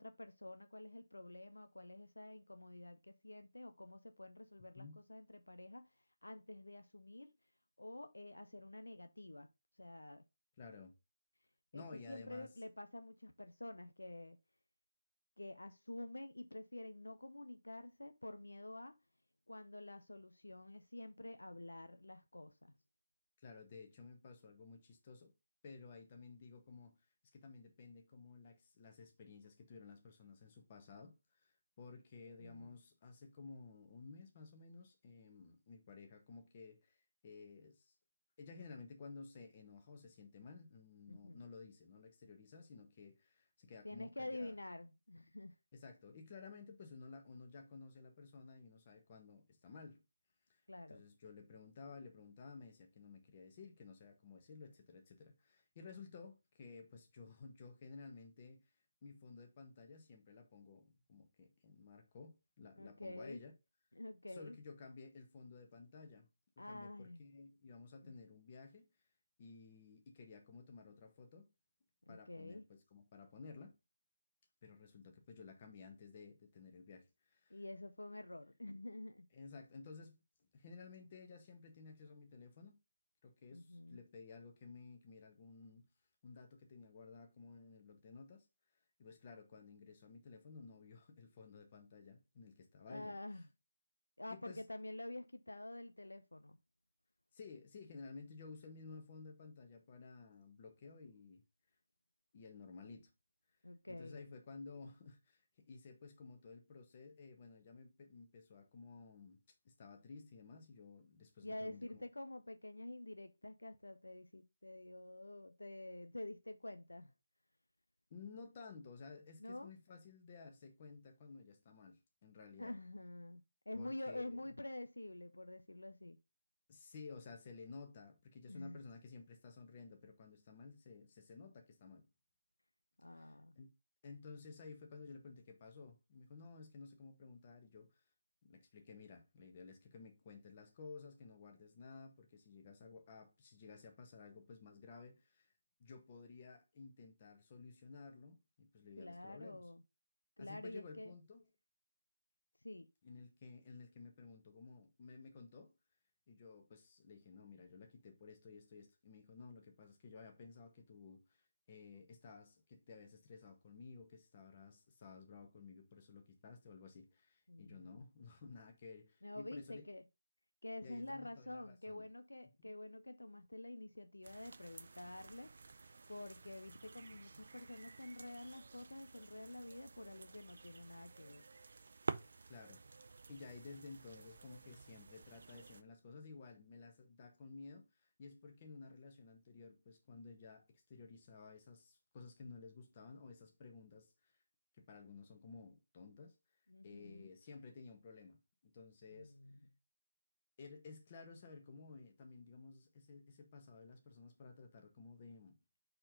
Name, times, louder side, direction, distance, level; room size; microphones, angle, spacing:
voice 1, 0.0-5.9 6.2-7.3 7.8-9.5 9.8-10.2 11.7-14.4 15.4-19.0 19.5-22.7 32.4-32.7 41.1-41.4 43.8-45.5 50.7-51.0 62.8-63.4 63.9-64.6 66.6-67.3 68.0-68.1 72.1-72.6 77.5-79.3 83.5-84.0 92.9-93.4 94.2-96.6 103.6-104.2 111.4-117.1 119.4-119.7 122.6-123.4 123.7-126.2 128.5-128.8 133.0-133.5 149.0-149.8 150.4-151.1 152.6-152.9 167.5-168.0 169.2-170.0 170.6-175.5 176.1-181.4 196.7-197.3 199.1-199.6, left 1 dB, 85° left, 0.6 m, -49 dB
voice 2, 10.6-10.9 11.7-12.5 23.4-25.3 25.6-27.0 27.3-37.9 38.4-44.5 45.7-50.0 50.5-50.6 50.9-58.6 59.0-63.5 64.3-66.3 66.6-68.9 69.4-71.5 72.1-73.7 74.6-77.6 79.3-80.2 80.5-82.8 83.2-85.9 86.2-88.5 89.0-93.2 94.3-94.6 97.3-101.4 102.3-103.1 103.9-109.4 109.6-112.0 118.1-122.7 123.7-124.4 126.7-132.1 133.1-133.7 134.0-138.0 138.4-145.5 145.8-149.6 150.4-151.4 153.0-155.7 156.3-161.3 161.7-169.9 170.8-172.0 172.6-172.7 182.4-182.8 183.3-194.3 194.8-196.3 196.8-199.3 200.6-205.6, left 4 dB, 35° left, 1.4 m, -55 dB
sound 1, 174.2-185.8, right 4 dB, 60° right, 0.5 m, -51 dB
4.4 x 4.3 x 5.3 m
figure-of-eight pair, 150°, 0 cm